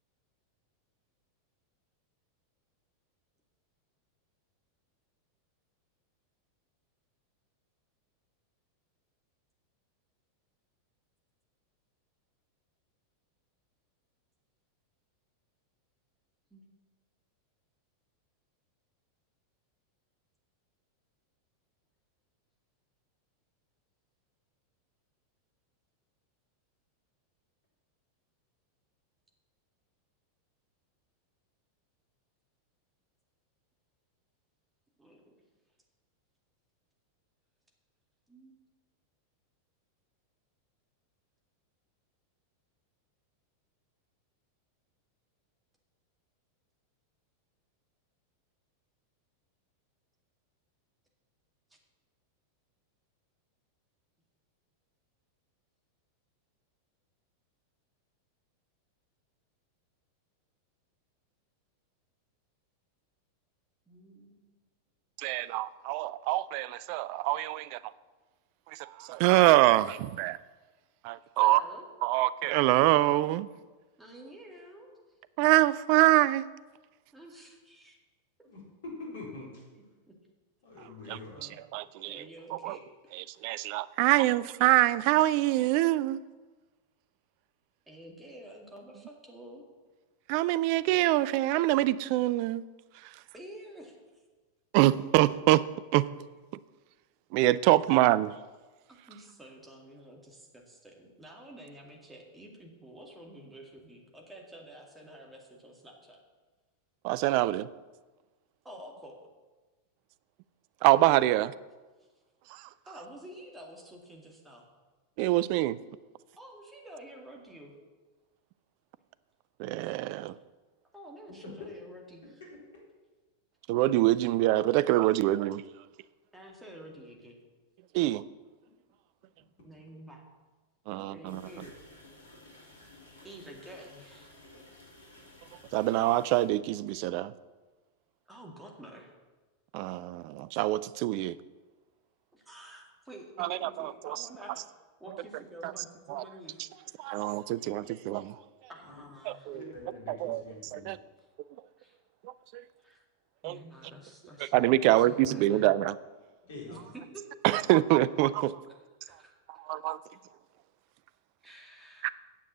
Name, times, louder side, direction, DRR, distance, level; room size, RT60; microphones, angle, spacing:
voice 1, 35.0-35.3 38.3-38.6 51.7-51.8 63.9-64.4 71.4-71.9 74.0-75.2 77.1-78.0 78.4-78.5 79.4-79.5 80.1-80.2 81.2-81.6 82.1-83.3 87.9-89.6 93.3-94.2 97.9-98.0 98.9-106.2 108.6-109.2 112.0-112.1 112.8-114.7 116.3-117.7 120.9-122.4 126.3-127.4 129.6-130.2 130.9-131.8 133.2-134.4 138.3-139.1 142.3-144.7 145.0-146.6 148.7-149.6 151.2-151.3 151.8-152.0 152.8-153.0 153.4-155.7 156.7-157.2 159.0-159.3 161.4-162.1, right 1 dB, 10° right, 0 dB, 2.3 m, -49 dB
voice 2, 65.2-67.8 68.7-70.4 71.0-71.6 72.0-73.5 75.4-76.4 81.1-81.2 81.7-82.2 82.6-82.8 83.1-86.2 90.3-92.6 94.7-95.6 95.9-96.0 97.3-98.3 107.0-107.7 110.8-111.5 112.5-112.6 115.2-115.8 119.6-120.3 123.7-125.6 127.9-128.2 130.9-131.4 135.7-137.3 139.7-141.3 143.4-144.2 145.6-145.7 146.1-146.2 147.0-148.4 149.3-149.7 150.1-150.4 150.7-151.0 152.2-152.6 153.4-153.6 154.5-156.0 157.4-158.6 159.7-160.0 162.0-162.1, right 16 dB, 45° right, 18 dB, 0.4 m, -25 dB
voice 3, 78.5-79.5 80.6-81.4 121.4-121.5 122.4-122.8 149.5-151.0 156.4-156.8, left 3 dB, 55° left, -2 dB, 4.0 m, -45 dB
sound 1, 131.2-136.5, left 1 dB, 75° left, 3.2 m, -54 dB
9.5 x 7.2 x 7.3 m, 1.3 s
figure-of-eight pair, 90°, 0 cm